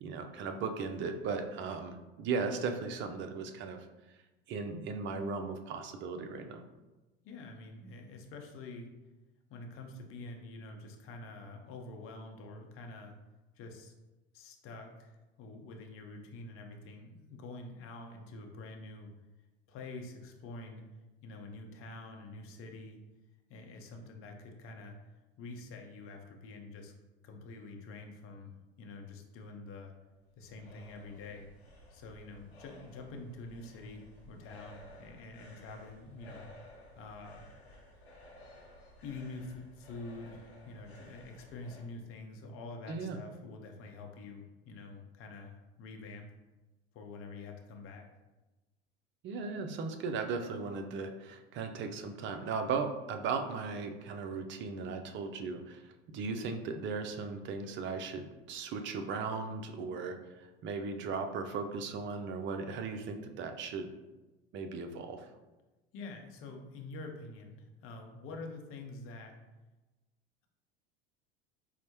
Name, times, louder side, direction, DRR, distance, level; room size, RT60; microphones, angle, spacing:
voice 1, 0.0-3.9 4.5-6.6 42.9-43.2 49.2-63.9 64.5-65.3, right 4 dB, 40° right, 6 dB, 0.5 m, -37 dB
voice 2, 7.2-8.9 9.5-13.1 13.5-13.9 14.3-19.1 19.7-20.8 21.2-23.0 23.5-24.9 25.4-26.9 27.2-28.5 28.8-29.9 30.4-31.5 31.9-36.4 37.0-37.5 39.0-46.3 46.9-48.0 65.9-69.3, left 3 dB, 45° left, 3 dB, 0.7 m, -47 dB
sound 1, 30.0-41.9, left 1 dB, 90° left, 0.8 m, -56 dB
4.3 x 2.1 x 2.8 m, 1.1 s
hypercardioid pair, 80°, 31 cm